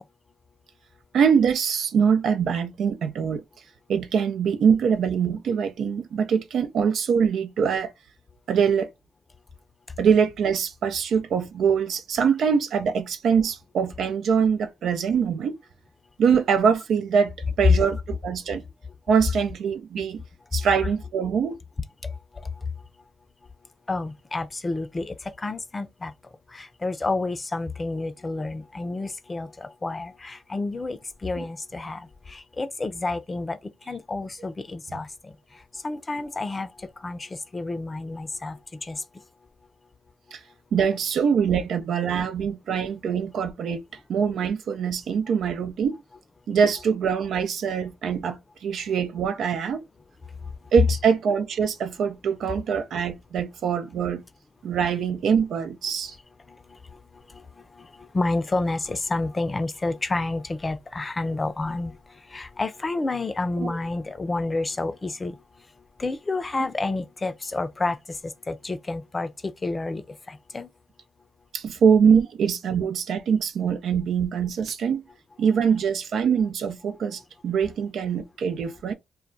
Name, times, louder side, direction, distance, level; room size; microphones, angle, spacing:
voice 1, 1.1-3.4 3.9-7.9 8.5-8.9 10.0-15.6 16.2-18.6 19.1-20.2 20.5-21.6 31.4-31.5 31.8-31.9 40.3-40.4 40.7-43.8 44.1-46.0 46.5-49.8 50.7-54.2 54.6-56.1 63.6-63.7 71.5-75.0 75.4-78.9, right 7 dB, 70° right, 0.5 m, -23 dB
voice 2, 23.9-26.1 26.5-33.6 33.9-35.3 35.8-39.0 57.3-57.4 57.8-62.0 62.3-65.4 66.0-70.0 70.3-70.7, left 2 dB, 30° left, 0.6 m, -30 dB
2.2 x 2.2 x 3.8 m
supercardioid pair, 50°, 0 cm